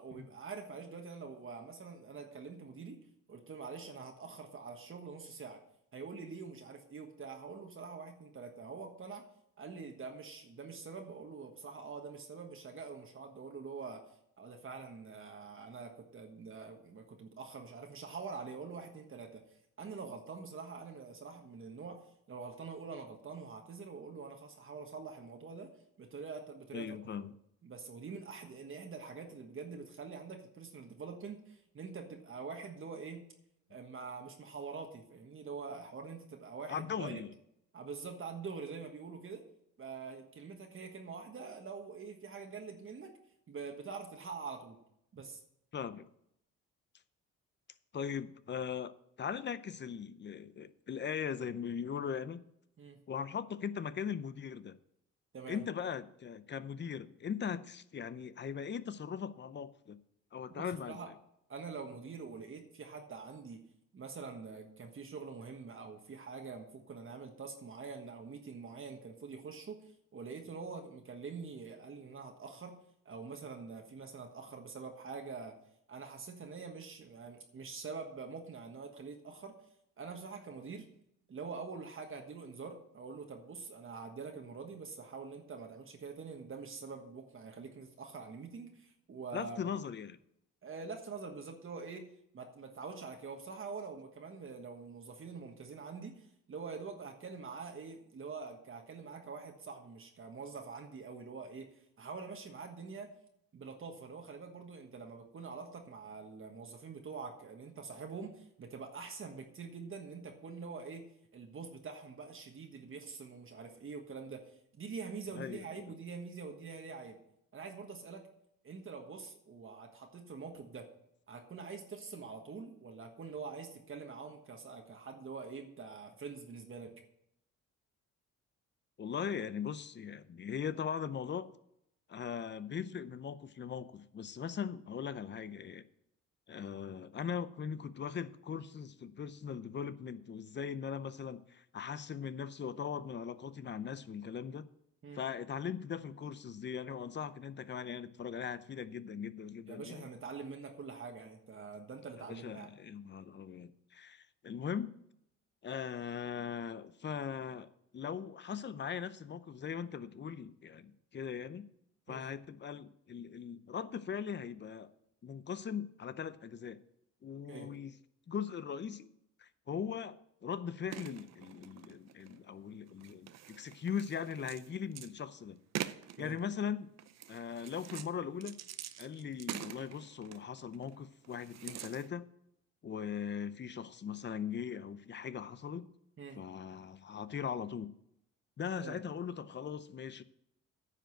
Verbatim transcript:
وبيبقى عارف معلش دلوقتي انا لو مثلا انا كلمت مديري قلت له معلش انا هتاخر في على الشغل نص ساعه، هيقول لي ليه ومش عارف ايه وبتاع، هقول له بصراحه واحد اتنين تلاته، هو اقتنع قال لي ده مش ده مش سبب، اقول له بصراحه اه ده مش سبب، مش هجاء ومش هقعد اقول له اللي هو اه ده فعلا آه، انا كنت ده كنت متاخر مش عارف، مش هحور عليه، اقول له واحد اتنين تلاته. انا لو غلطان بصراحه، انا من صراحه من النوع لو غلطان اقول انا غلطان وهعتذر واقول له انا خلاص هحاول اصلح الموضوع ده بطريقه بطريقه ايوه فاهم. بس. ودي من احد ان احدى الحاجات اللي بجد بتخلي عندك البيرسونال ديفلوبمنت، ان انت بتبقى واحد اللي هو ايه، ما مش محاوراتي فاهمني، اللي هو حوار ان انت تبقى على واحد الدغري. دايركت. بالظبط على الدغري زي ما بيقولوا كده. بقى كلمتك هي كلمه واحده، لو ايه في حاجه جلت منك ب- بتعرف تلحقها على طول بس. فاهم. طيب آه تعال نعكس ال- ال- الآية زي ما بيقولوا يعني، مم. وهنحطك انت مكان المدير ده. انت تمام. بقى ك- كمدير انت هت يعني هيبقى ايه تصرفك مع الموقف ده او بص هتتعامل معاه ازاي؟ بصراحة أنا لو مدير ولقيت في حد عندي مثلا كان في شغل مهم أو في حاجة المفروض كنا نعمل تاسك معين أو ميتنج معين كان المفروض يخشه، ولقيته إن هو مكلمني قال لي إن أنا هتأخر، أو مثلا في مثلا اتأخر بسبب حاجة أنا حسيت إن هي مش مش سبب مقنع إن هو تخليه يتأخر، أنا بصراحة كمدير اللي هو أول حاجة هديله إنذار، أقول له طب بص أنا هعدي لك المرة دي بس حاول إن أنت ما تعملش كده تاني، إن ده مش سبب مقنع يخليك إن أنت تتأخر عن الميتنج. لفت نظر يعني. آه، لفت نظر بالظبط، اللي هو ايه ما ت- ما تتعودش على كده. وبصراحه هو لو كمان لو الموظفين الممتازين عندي اللي هو يا دوبك هتكلم معاه ايه اللي هو ك- هتكلم معاه كواحد صاحبي مش كموظف عندي قوي، اللي هو ايه احاول امشي معاه الدنيا بلطافه. اللي هو خلي بالك برضو انت لما بتكون علاقتك مع الموظفين بتوعك ان انت صاحبهم بتبقى احسن بكتير جدا ان انت تكون اللي هو ايه البوس بتاعهم بقى الشديد اللي بيخصم ومش عارف ايه والكلام ده. دي ليها ميزه ودي ليها عيب، ايوه. ودي ليها ميزه ودي ليها ليها عيب. انا عايز برضه اسالك، انت لو بص واتحطيت في الموقف ده هتكون عايز تفصل على طول، ولا هتكون اللي هو عايز تتكلم معاهم كص- كحد اللي هو ايه بتاع فريندز بالنسبه لك؟ والله يعني بص، يعني هي طبعا الموضوع آه بيفرق من موقف لموقف، بس مثلا اقول لك على حاجه يعني. آه انا كنت كنت واخد كورسز في البيرسونال ديفلوبمنت، وازاي ان انا مثلا احسن من نفسي واطور من علاقاتي مع الناس والكلام ده. مم. فاتعلمت ده في الكورسز دي يعني، وانصحك ان انت كمان يعني تتفرج عليها، هتفيدك جدا جدا جدا يا باشا احنا يعني. بنتعلم منك كل حاجه يعني، انت ده انت اللي يا باشا اتعلمنا يا عم. يا نهار ابيض. المهم آه فلو حصل معايا نفس الموقف زي ما انت بتقول يعني كده يعني، مم. فهتبقى ال ال الرد فعلي هيبقى منقسم على ثلاث اجزاء. ايه. والجزء الرئيسي هو رد فعل ال ال ال ال او الاكسكيوز يعني اللي هيجي لي من الشخص ده. يعني ايه. مثلا آه لو في المره الاولى قال لي والله بص هو حصل موقف واحد اتنين تلاته، وفي شخص مثلا جه او في حاجه حصلت، مم. فهطير على طول. ده ساعتها تمام. اقول له طب خلاص ماشي،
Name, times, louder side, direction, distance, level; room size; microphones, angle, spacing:
voice 1, 0.0-3.0 3.3-5.6 5.9-9.3 9.6-14.0 14.4-19.4 19.8-25.7 26.0-27.0 27.6-33.2 33.7-37.2 37.7-39.4 39.8-43.1 43.5-44.8 45.1-45.4 52.8-53.0 55.3-55.6 60.5-61.1 61.5-63.6 63.9-69.8 70.1-72.7 73.0-75.6 75.9-79.5 80.0-80.9 81.3-89.8 90.6-92.1 92.3-103.1 103.5-111.1 111.3-117.2 117.5-118.3 118.6-120.9 121.3-126.9 145.0-145.2 149.7-152.7 162.1-162.2 167.5-167.7 176.2-176.4 186.2-186.4 188.8-189.0, right 5 dB, 45° right, 1.4 m, -45 dB
voice 2, 26.7-27.3 36.7-37.3 45.7-46.0 47.9-52.5 53.1-54.8 55.5-60.0 60.3-61.1 89.3-90.2 115.3-115.8 129.0-131.5 132.1-135.9 136.5-144.7 145.1-150.1 152.3-154.9 155.6-161.7 162.1-164.9 165.2-166.8 167.2-167.9 168.3-169.1 169.4-175.6 176.2-176.9 177.3-178.6 179.0-182.3 182.8-185.9 186.4-187.9 188.6-190.2, left 7 dB, 35° left, 0.6 m, -40 dB
sound 1, 170.9-172.4 172.9-175.1 175.7-176.5 177.0-178.1 178.4-181.0 181.2-182.1, right 11 dB, 60° right, 0.6 m, -45 dB
9.7 x 5.2 x 7.6 m
cardioid pair, 90°, 30 cm